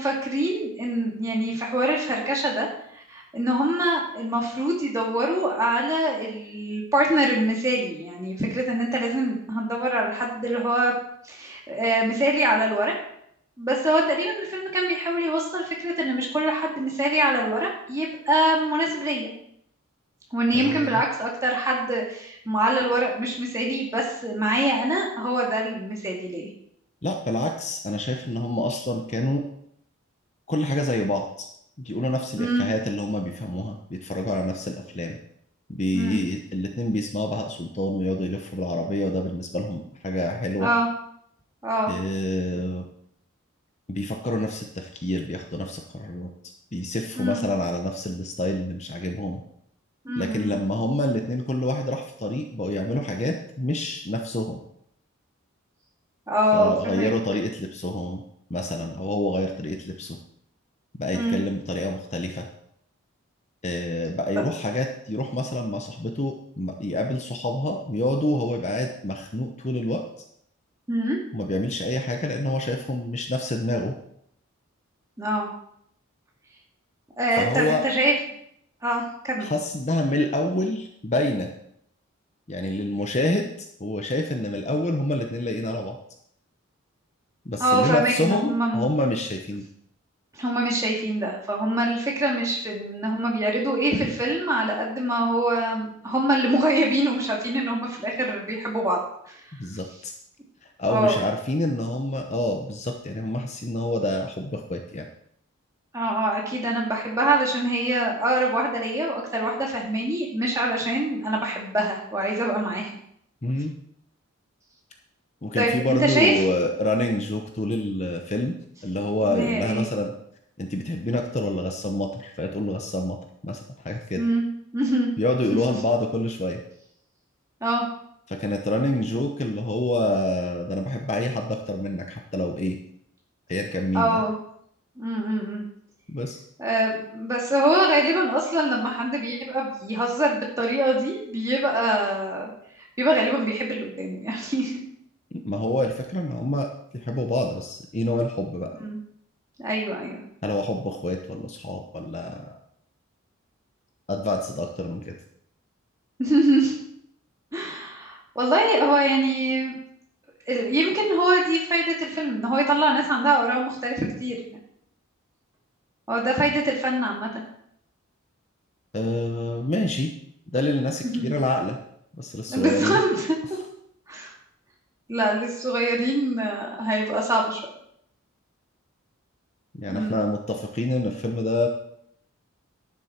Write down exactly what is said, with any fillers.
فاكرين إن يعني في حوار الفركشة ده، إن هُم المفروض يدوّروا على الpartner المثالي، يعني فكرة إن أنت لازم هتدوّر على الحد اللي هو آآ مثالي على الورق، بس هو تقريبًا الفيلم كان بيحاول يوصّل فكرة إن مش كل حد مثالي على الورق يبقى مناسب ليّا، وإن يمكن إمم. بالعكس أكتر حد م على الورق مش مثالي، بس معايا أنا هو ده المثالي ليّا. لأ بالعكس، أنا شايف إن هُم أصلًا كانوا كل حاجة زي بعض، بيقولوا نفس إمم، الإفيهات اللي هُم بيفهموها، بيتفرّجوا على نفس الأفلام، إمم، بي الاتنين بيسمعوا بهاء سلطان ويقعدوا يلفّوا بالعربية وده بالنسبة لهم حاجة حلوة، آه، آه، آآ بيفكّروا نفس التفكير، بياخدوا نفس القرارات، بيسِفّوا إمم، مثلًا على نفس الstyle اللي مش عاجبهم، إمم، لكن إمم، لمّا هُم الاتنين كل واحد راح في طريق، بقوا يعملوا حاجات مش نفسهم، آه فغيّروا فاهماك، طريقة لبسهم مثلًا أو هو غيّر طريقة لبسه، بقى إمم، يتكلّم بطريقة مختلفة. آآ بقى ط يروح حاجات يروح مثلًا مع صاحبته م يقابل صحابها ويقعدوا وهو يبقى قاعد مخنوق طول الوقت إمم، وما بيعملش أي حاجة، لإن هو شايفهم مش نفس دماغه، آه، آآ طَب أنت فهو شايف آه كمّل، حَس إنها من الأول باينة، يعني للمشاهد هو شايف إن من الأول هُم الاتنين لايقين على بعض، بس آه فاهماك إن لنفسهم هُم هُم مش شايفين هُم مش شايفين ده، فهُم الفكرة مش في إن هُم بيعرضوا إيه في الفيلم، على قد ما هو هُم اللي مغيّبين ومش عارفين إن هُم في الآخر بيحبوا بعض. بالضبط، أو مش آه، عارفين إن هُم آه بالضبط، يعني هُم حاسين إن هو ده حُب إخوات يعني. آه، آه، أكيد أنا باحبها علشان هي أقرب واحدة ليّا وأكتر واحدة فاهماني، مش علشان أنا باحبها وعايزة أبقى معاها. إمم. وكان في طيب أنت برضه شايف running joke طول الفيلم، اللي هو إن يقول هي لها إيه؟ مثلًا أنتِ بتحبيني أكتر والّا غسّان مطر؟ فهي تقول له غسّان مطر مثلًا، حاجات كده، إمم، اهم، بيقعدوا يقولوها لبعض كل شوية، آه، فكانت running joke اللي هو ده أنا باحب أي حد أكتر منك حتى لو إيه، أيًا كان مين يعني، آه، إمم، إمم، إمم. بس. آآ، بس هو غالبًا أصلًا لمّا حد بيبقى بيهزر بالطريقة دي، بيبقى بيبقى غالبًا بيحب اللي قدّامه يعني. ما هو الفكرة إن هُم بيحبوا بعض، بس إيه نوع الحب بقى؟ إمم، أيوه، أيوه. هل هو حب أخوات والّا صحاب والّا advanced أكتر من كده؟ والله هو يعني آآ، يمكن هو دي فايدة الفيلم، إن هو يطلّع ناس عندها آراء مختلفة كتير يعني، هو ده فايدة الفن عامةً. آآ ماشي، ده للناس الكبيرة العاقلة، بس للصغيرين بالضبط. لأ، للصغيّرين هيبقى صعب شوية. يعني إحنا إمم. متفقين إن الفيلم ده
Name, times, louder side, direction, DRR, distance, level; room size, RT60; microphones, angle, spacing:
voice 1, 0.0-2.7 2.9-10.9 11.2-12.9 13.6-19.3 20.3-26.5 32.4-32.6 35.9-36.2 40.6-40.9 41.6-41.9 47.2-47.4 50.0-50.5 56.3-57.1 61.1-61.4 70.9-71.2 75.2-75.5 77.2-78.1 78.8-79.5 87.6-88.9 90.4-99.0 99.3-99.4 100.9-101.2 105.9-113.0 115.6-116.3 119.3-119.9 124.2-124.5 124.7-125.1 127.6-127.8 133.9-134.3 135.0-135.6 136.6-142.5 143.0-144.8 148.8-149.0 149.6-150.2 156.2-156.8 157.5-159.8 160.5-164.4 166.1-167.4 171.1-171.4 172.5-173.3 174.1-174.3 175.1-177.6 179.9-180.2, right 1 dB, 15° right, -1 dB, 2.2 m, -24 dB
voice 2, 20.5-21.0 27.0-29.4 30.5-31.5 31.8-35.2 35.7-40.7 41.9-42.8 43.9-46.3 46.7-49.4 50.2-54.6 56.5-58.2 58.5-60.2 61.0-62.5 63.6-70.0 71.3-73.9 77.4-77.8 79.4-81.5 82.5-83.5 83.8-86.0 87.4-89.7 99.6-100.1 100.8-105.1 113.4-113.8 115.4-118.5 118.8-120.1 120.6-123.2 123.4-123.6 123.8-124.2 125.2-126.6 128.3-132.8 133.5-134.2 136.1-136.4 145.4-148.8 150.4-152.4 154.1-155.2 168.9-170.1 170.5-171.8 172.1-173.0 179.8-181.7, left 1 dB, 30° left, 4 dB, 0.9 m, -27 dB
11.0 x 10.0 x 4.4 m, 0.70 s
head